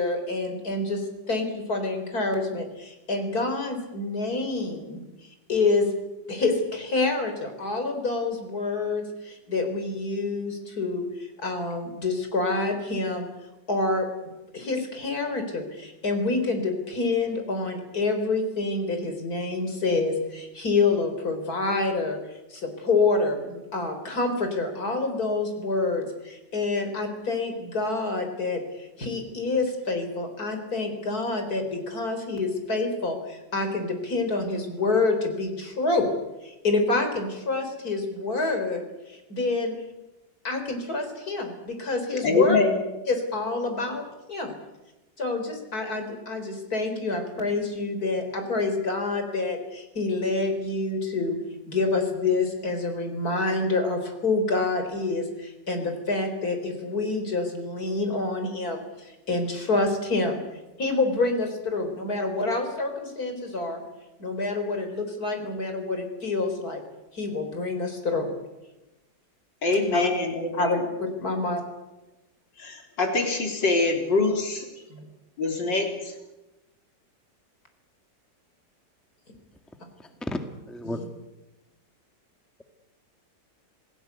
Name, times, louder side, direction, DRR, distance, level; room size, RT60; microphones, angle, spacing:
voice 1, 0.0-5.0 5.5-5.9 6.3-13.3 13.7-14.1 14.5-22.2 22.5-36.1 36.4-39.7 40.4-42.6 43.1-44.0 44.3-44.5 45.2-51.4 51.7-60.4 60.8-63.8 64.2-66.8 67.1-68.3 69.9-70.1 70.5-71.6 74.9-75.0 80.8-81.1, left 3 dB, 55° left, 5 dB, 4.7 m, -27 dB
voice 2, 42.2-42.8 69.6-70.8 72.6-74.7 75.4-76.1, left 3 dB, 85° left, 3 dB, 4.3 m, -24 dB
voice 3, 80.0-80.4 80.7-81.0, left 1 dB, ahead, 6 dB, 1.8 m, -32 dB
27.5 x 18.0 x 8.3 m, 1.0 s
omnidirectional pair, 1.9 m